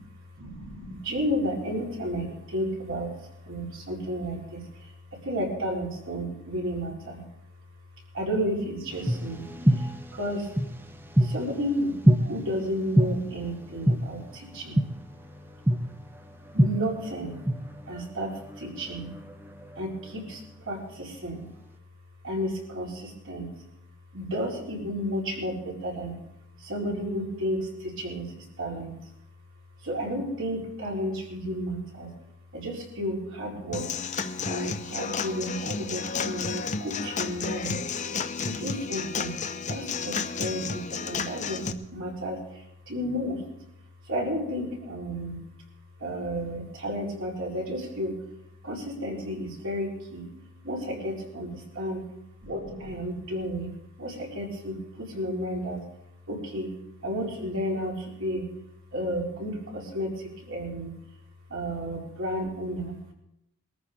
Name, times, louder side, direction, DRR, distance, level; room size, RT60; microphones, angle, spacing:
voice 1, 0.4-3.1 3.5-4.6 5.2-7.2 8.1-9.5 10.1-10.5 11.2-14.8 16.5-17.4 17.9-18.3 18.6-19.1 19.8-20.4 20.7-21.5 22.2-23.5 24.1-26.2 26.6-29.0 29.8-32.1 32.5-33.9 34.4-37.8 38.4-39.4 39.7-42.4 42.9-43.4 44.1-45.4 46.0-48.2 48.6-50.2 50.6-52.1 52.4-55.8 56.3-56.7 57.0-58.5 58.9-61.0 61.5-63.0, equal, 60° right, -2 dB, 4.4 m, -32 dB
sound 1, 8.9-11.6 12.1-12.2 13.0-13.1 13.9-14.0 14.8-14.9 15.7-15.8 16.6-18.1 18.4-20.1, equal, 10° right, 0.7 m, -23 dB
Human voice / Acoustic guitar / Drum, 33.7-41.7, left 5 dB, 35° left, 0.8 m, -32 dB
21.5 x 14.0 x 3.7 m, 0.83 s
head